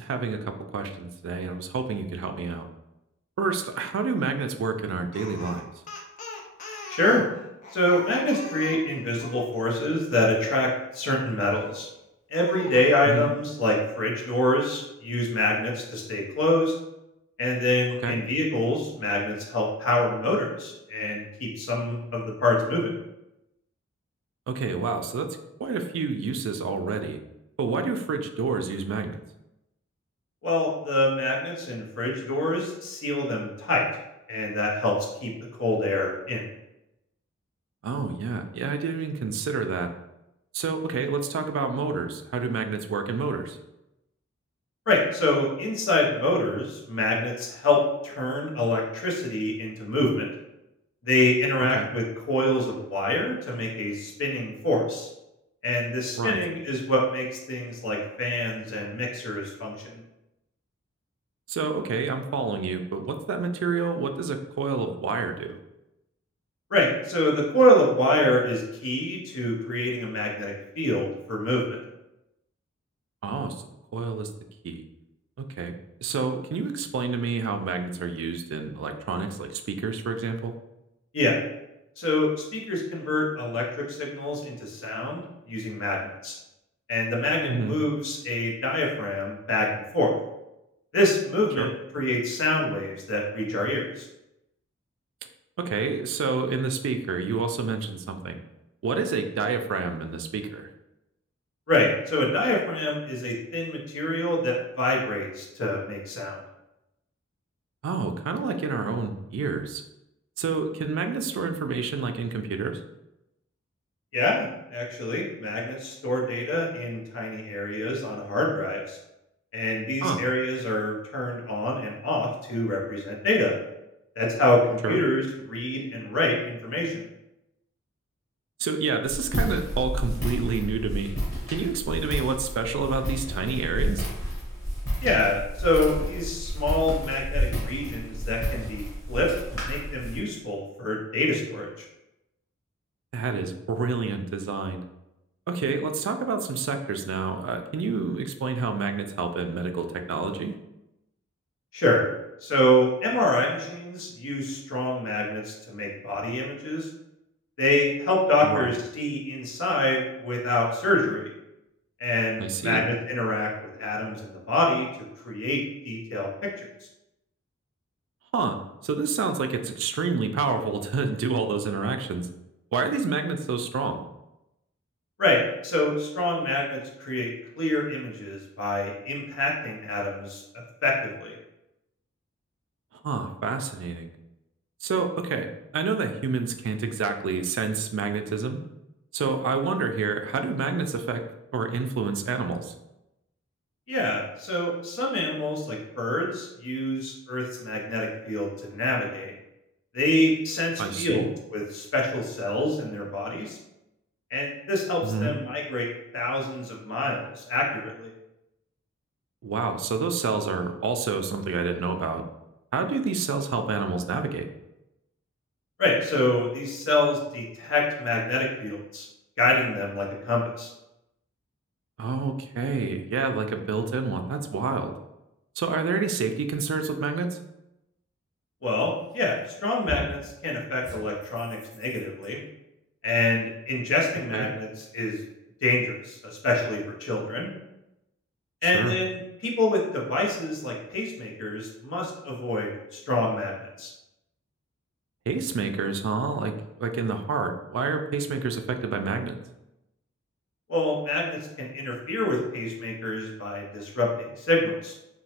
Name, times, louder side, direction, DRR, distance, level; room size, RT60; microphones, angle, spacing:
voice 1, 0.0-2.7 3.4-5.6 13.0-13.3 18.0-18.2 24.5-25.3 25.6-27.2 27.6-29.2 37.8-39.9 40.5-43.6 51.7-51.9 56.1-56.4 61.5-65.6 73.2-73.6 73.9-74.3 74.6-74.8 75.4-80.5 87.4-87.8 91.6-91.7 95.6-98.4 98.8-100.7 107.8-109.8 110.4-112.8 120.0-120.2 124.8-125.0 128.6-131.1 131.5-134.1 143.1-144.8 145.5-150.5 158.4-158.7 162.4-162.8 168.3-168.6 168.8-172.3 172.7-174.0 183.0-184.1 184.8-185.5 185.7-188.6 189.1-191.2 191.5-192.7 200.8-201.3 205.0-205.3 209.4-212.2 212.7-214.5 222.0-224.9 225.6-227.4 234.3-234.5 238.6-238.9 245.3-249.4, right 5 dB, 75° right, 7 dB, 0.3 m, -28 dB
Speech, 5.1-9.4 11.5-11.9 12.3-13.2, left 2 dB, 40° left, 0.3 m, -39 dB
voice 2, 6.9-7.2 7.7-11.9 12.3-16.7 17.4-22.9 30.4-33.9 34.3-34.9 35.2-35.3 35.6-36.5 44.9-47.8 48.0-50.3 51.0-55.1 55.6-60.0 66.7-71.8 81.1-81.4 82.0-85.2 85.5-86.3 86.9-90.1 90.9-91.7 91.9-94.1 101.7-106.4 114.1-119.0 119.5-123.5 124.2-127.1 135.0-139.3 139.6-141.9 151.7-152.0 152.4-156.9 157.6-161.3 162.0-164.9 165.2-166.3 166.6-166.7 175.2-177.3 177.6-180.4 180.8-181.3 193.9-199.3 199.9-203.6 204.3-205.9 206.1-208.1 215.8-219.1 219.4-220.7 228.6-232.4 233.0-234.7 234.9-235.2 235.6-236.2 236.4-237.5 238.6-243.9 250.7-254.1 254.4-254.9, left 1 dB, 75° left, -1 dB, 0.7 m, -26 dB
Walk footsteps, 129.0-140.2, equal, 15° left, 0.8 m, -30 dB
sound 1, 229.1-229.5 229.9-230.3 230.8-232.3, equal, 20° right, 0.7 m, -38 dB
3.0 x 2.2 x 2.8 m, 0.88 s
head